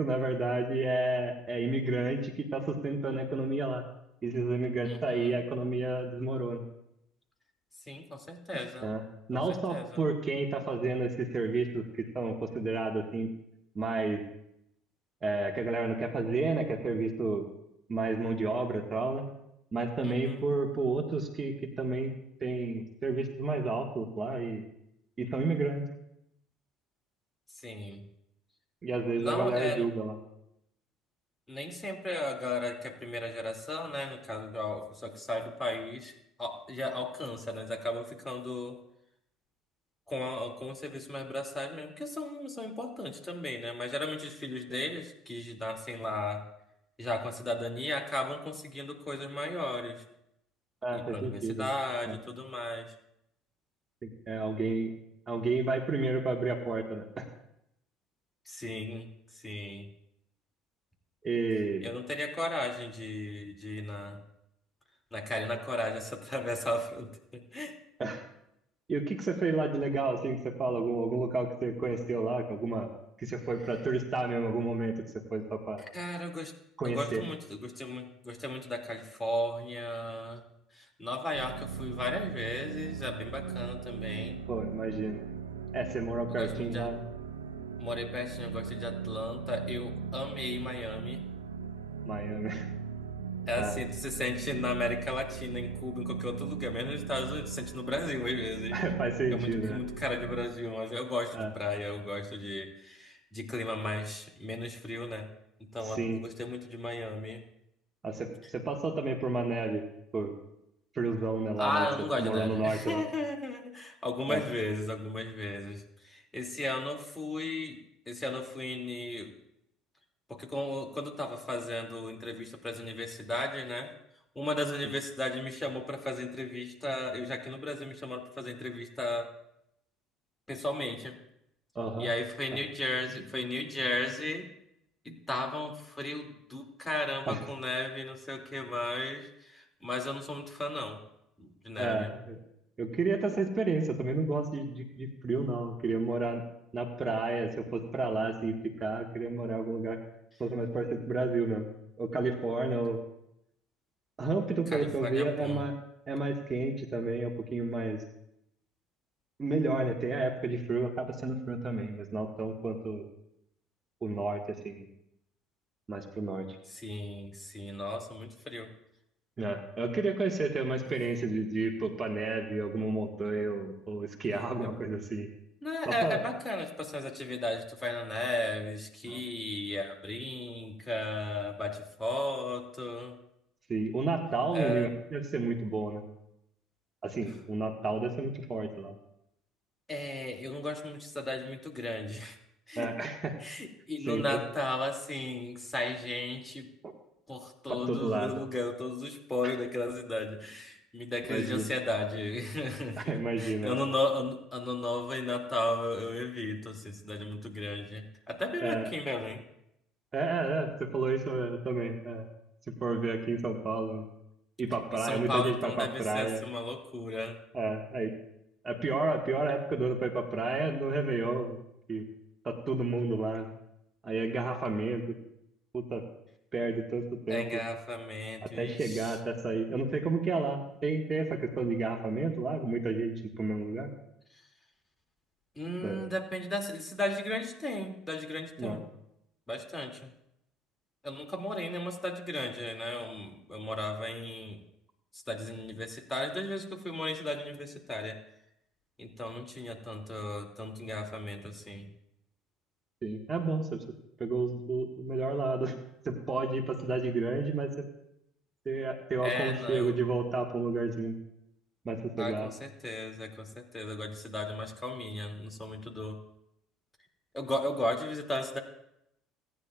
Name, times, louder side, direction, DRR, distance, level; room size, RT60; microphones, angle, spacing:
voice 1, 0.0-3.8 4.2-6.6 8.8-9.0 9.3-13.3 13.8-14.2 15.2-17.4 17.9-19.2 19.7-22.1 22.4-24.6 25.2-25.8 28.8-30.2 50.8-51.7 52.1-52.2 54.0-54.9 55.3-57.3 61.2-61.8 68.0-68.2 68.9-72.9 73.2-75.8 76.8-77.2 84.5-85.2 85.7-87.0 92.1-92.7 93.6-93.7 98.7-99.8 101.3-101.5 105.9-106.2 108.0-109.9 110.1-110.3 111.0-111.9 112.2-113.0 114.3-114.4 131.8-132.1 137.3-137.4 141.8-142.4 142.8-146.4 146.7-150.0 150.4-151.7 152.0-153.0 154.2-155.7 156.1-158.0 159.4-163.1 164.0-164.9 165.9-166.5 169.4-175.3 175.9-176.2 179.1-179.2 183.7-186.0 187.0-188.9 192.8-193.4 194.1-194.4 196.8-196.9 197.7-198.4 199.4-199.5 201.2-201.7 203.0-203.8 208.6-208.9 210.1-212.3 212.8-214.1 214.6-216.5 217.5-218.2 218.6-221.6 221.9-222.1 222.4-223.5 224.0-225.2 225.7-226.0 226.5-227.6 228.4-233.9 235.8-236.0 238.6-238.8 253.0-253.8 254.2-255.8 256.1-257.9 258.7-261.2 261.9-262.5, right 3 dB, 35° right, 3 dB, 1.8 m, -31 dB
voice 2, 4.8-5.4 7.9-8.9 9.3-9.4 9.7-10.0 20.0-20.5 27.6-28.0 29.2-29.9 31.5-38.8 40.1-46.5 47.0-50.0 50.9-52.9 58.5-59.1 59.4-59.9 61.8-64.2 65.1-67.7 75.9-76.5 76.8-80.4 80.7-84.4 86.3-86.9 87.8-91.2 93.5-98.8 99.3-105.3 105.7-107.4 111.6-117.8 118.1-119.3 120.3-123.9 124.3-129.3 130.5-131.2 132.0-134.5 135.0-141.0 141.4-142.1 154.7-155.6 166.7-168.7 174.6-174.7 175.6-183.2 184.5-184.9 189.9-192.4 192.7-192.9 193.4-196.7 197.3-209.4 215.0-217.4 227.3-229.2 235.5-238.8 239.5-240.1 241.0-244.6 245.3-248.2 249.0-251.9 259.2-259.9 262.2-266.2 267.3-268.6, left 1 dB, 15° left, 2 dB, 2.7 m, -35 dB
sound 1, 81.3-100.5, right 6 dB, 90° right, 0.6 m, -38 dB
18.0 x 10.5 x 2.5 m, 0.79 s
hypercardioid pair, 65°, 0 cm